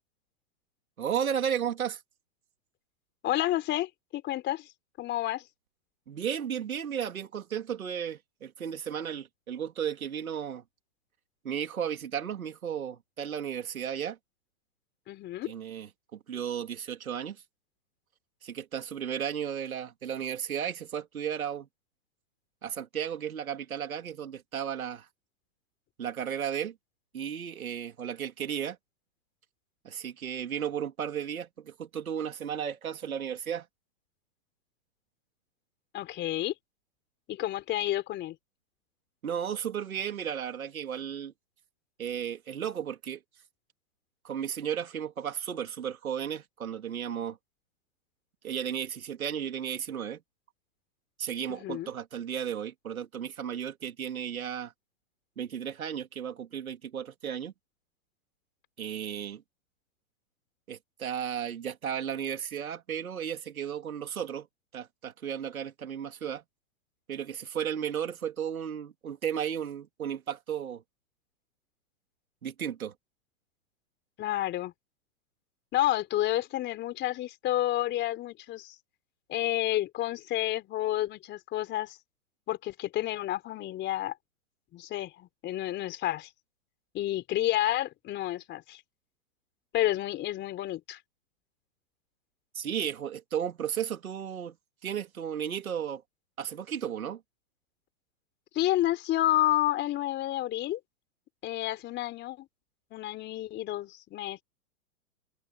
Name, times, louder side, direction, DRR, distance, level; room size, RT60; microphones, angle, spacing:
voice 1, 1.0-2.0 6.1-10.6 11.4-14.2 15.5-17.4 18.4-21.7 22.6-25.1 26.0-26.8 27.1-28.8 29.8-33.7 39.2-41.3 42.0-43.2 44.2-47.4 48.4-50.2 51.2-54.7 55.4-57.5 58.8-59.4 60.7-64.5 64.7-66.4 67.1-70.8 72.4-72.9 92.5-94.6 94.8-96.0 96.4-97.2, right 8 dB, 85° right, 3.7 m, -34 dB
voice 2, 3.2-4.7 5.0-5.4 15.1-15.5 35.9-36.5 37.3-38.4 51.5-51.9 74.2-74.7 75.7-78.8 79.3-82.0 82.5-84.1 84.7-86.3 86.9-88.8 89.7-91.0 98.5-100.8 101.4-102.5 102.9-104.4, left 14 dB, 25° left, 4.0 m, -30 dB
open air
hypercardioid pair, 135°, 41 cm